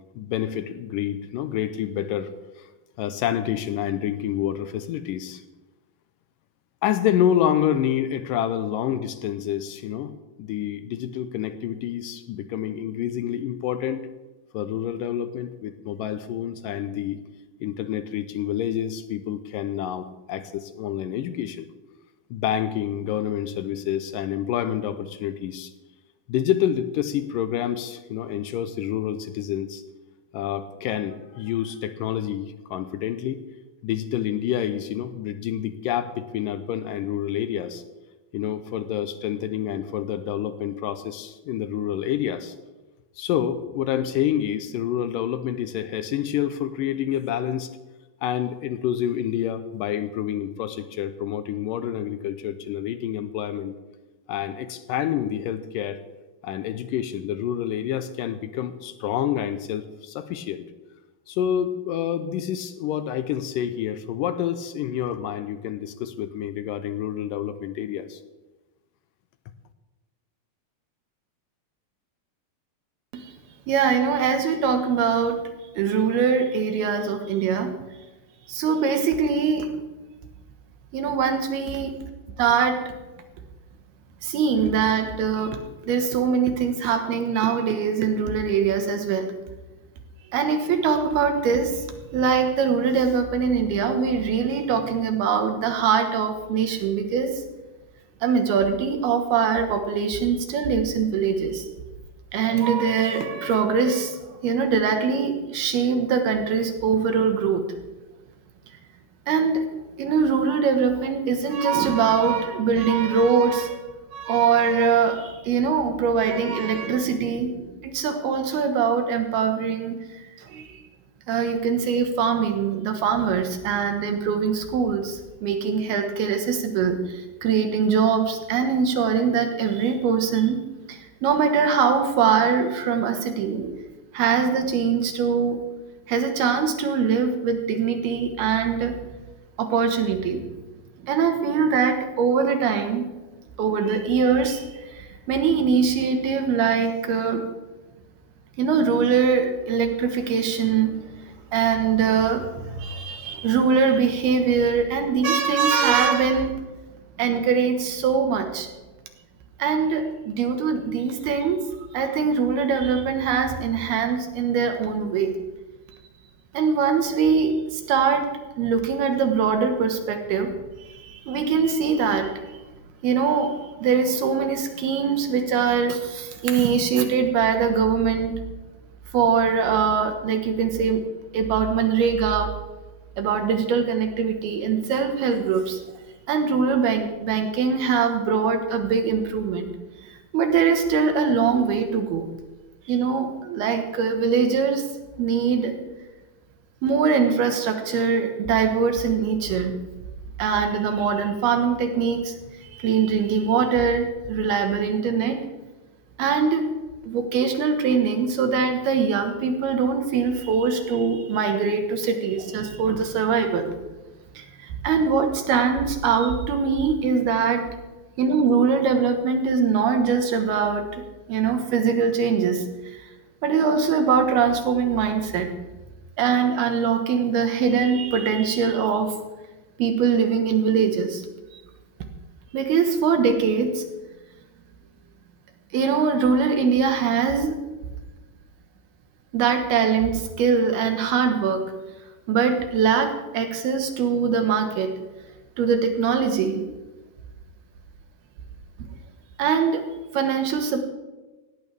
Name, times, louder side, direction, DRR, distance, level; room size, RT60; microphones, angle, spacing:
voice 1, 0.2-2.3 3.0-5.4 6.8-14.1 14.5-17.2 17.6-21.7 22.3-25.7 26.3-29.8 30.3-33.4 33.8-37.8 38.3-42.5 43.2-47.7 48.2-53.8 54.3-56.0 56.4-60.7 61.3-68.2, left 10 dB, 80° left, 11 dB, 2.1 m, -28 dB
voice 2, 73.7-75.4 75.8-77.7 78.5-79.8 80.9-82.1 82.4-82.9 84.2-85.6 85.8-89.3 90.3-91.9 92.1-97.4 98.2-101.7 102.3-107.6 109.3-109.7 110.0-113.9 114.1-120.0 120.4-120.8 121.3-133.8 134.1-135.6 136.1-139.0 139.6-140.5 141.0-143.1 143.6-147.5 148.6-151.0 151.5-156.6 157.2-158.7 159.6-161.6 161.9-165.4 166.5-168.3 168.6-170.5 170.8-172.6 173.0-178.4 179.1-181.1 181.3-182.5 183.2-185.8 186.3-189.7 190.0-192.3 192.9-194.9 195.2-195.8 196.8-199.7 200.4-202.3 202.6-205.4 206.2-206.7 207.1-213.7 214.4-217.7 218.2-221.0 221.3-223.1 223.4-225.5 226.2-229.2 229.8-231.2 232.5-233.8 235.7-237.6 239.3-241.7 242.3-245.0 245.6-246.7 249.4-250.8, right 6 dB, 80° right, 6 dB, 3.4 m, -22 dB
17.5 x 17.5 x 3.5 m, 1.1 s
omnidirectional pair, 4.5 m